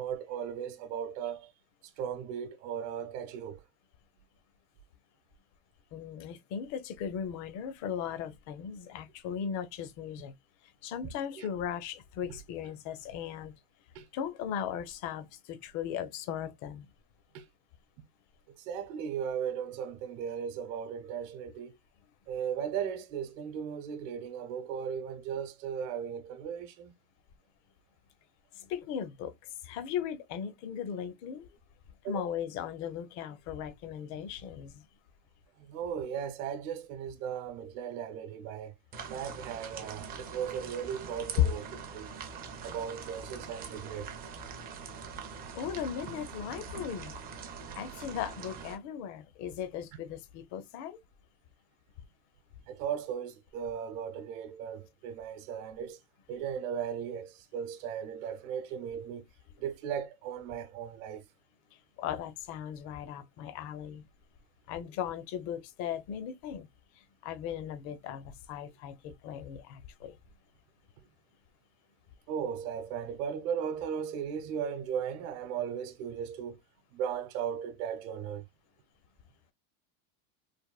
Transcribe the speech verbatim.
not always about a strong beat or a catchy hook. Mm, I think that's a good reminder for a lot of things, actually, not just music. Sometimes we rush through experiences and don't allow ourselves to truly absorb them. Exactly, you have hit on something there is about intentionality. Uh, whether it's listening to music, reading a book, or even just uh, having a conversation. Speaking of books, have you read anything good lately? I'm always on the lookout for recommendations. Oh, yes, I just finished the Midnight Library by Matt Haig. Uh, it was a really thought provoking read about choices and regret. Oh, The Midnight Library! I've seen that book everywhere. Is it as good as people say? I thought so. It's uh, got a great pre- premise and it's written in a very accessible style. It definitely made me reflect on my own life. Well, that sounds right up my alley. I'm drawn to books that made me think. I've been on a bit of a sci-fi kick lately, actually. Oh, sci-fi. Any particular author or series you are enjoying? I am always curious to branch out in that genre.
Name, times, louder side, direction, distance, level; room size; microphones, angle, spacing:
voice 1, 0.0-1.5 2.0-3.6 11.4-11.5 12.3-12.4 13.9-14.1 17.3-17.5 18.6-21.7 22.3-26.9 32.0-32.3 35.6-38.7 39.1-41.6 41.9-42.1 42.6-44.1 52.7-56.0 56.3-59.2 59.6-61.2 71.0-71.1 72.3-76.6 76.9-78.4, right 8 dB, 65° right, 0.8 m, -37 dB
voice 2, 5.9-10.3 10.8-13.6 14.1-16.9 28.5-29.3 29.6-31.5 32.0-34.9 45.6-47.2 47.8-51.0 62.0-64.1 64.7-66.7 67.0-70.2, left 8 dB, 45° left, 0.5 m, -38 dB
sizzling cooking on stove, 38.9-48.8, right 5 dB, 25° right, 0.4 m, -43 dB
3.4 x 2.1 x 2.3 m
supercardioid pair, 140°, 42 cm